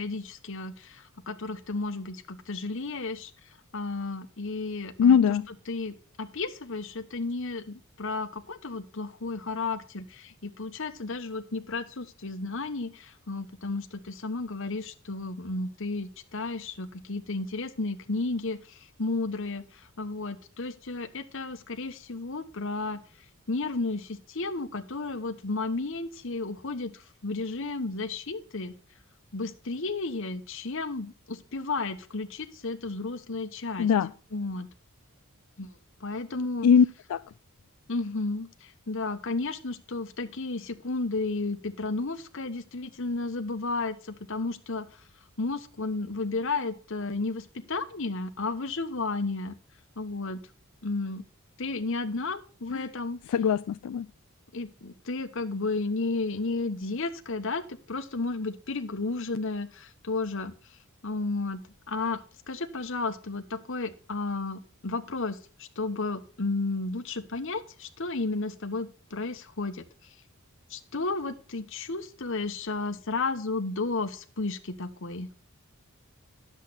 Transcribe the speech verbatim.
периодически, о о которых ты, может быть, как-то жалеешь. А, и, Ну а, то, да. что ты описываешь, это не про какой-то вот плохой характер. И получается даже вот не про отсутствие знаний, а, потому что ты сама говоришь, что м, ты читаешь э, какие-то интересные книги, мудрые. Вот. То есть э, это, скорее всего, про нервную систему, которая вот в моменте уходит в режим защиты быстрее, чем успевает включиться эта взрослая часть. Да, Вот. М, Поэтому именно так. мгм. Да, конечно, что в такие секунды и Петрановская действительно забывается, потому что мозг, он выбирает э, не воспитание, а выживание. Вот. М, Ты не одна в этом, Согласна с тобой. и ты как бы не, не детская, да, ты просто, может быть, перегруженная тоже. Вот. А скажи, пожалуйста, вот такой а, вопрос, чтобы м, лучше понять, что именно с тобой происходит. Что вот ты чувствуешь а, сразу до вспышки такой?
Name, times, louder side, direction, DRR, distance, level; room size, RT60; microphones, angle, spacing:
voice 1, 0.0-3.3 3.7-5.2 5.7-19.6 20.0-23.0 23.5-26.9 27.2-28.7 29.3-33.9 34.3-34.7 35.6-35.7 36.0-36.7 37.9-44.9 45.4-49.5 50.0-50.4 50.8-51.2 51.6-53.2 54.5-57.6 57.9-60.5 61.0-61.6 61.9-62.2 62.5-69.8 70.7-75.3, left 3 dB, 55° left, 9 dB, 1.0 m, -33 dB
voice 2, 5.0-5.5 33.8-34.1 36.6-37.2 52.7-52.9 53.3-54.1, left 7 dB, 85° left, 13 dB, 0.3 m, -21 dB
10.5 x 7.5 x 4.1 m, 0.40 s
head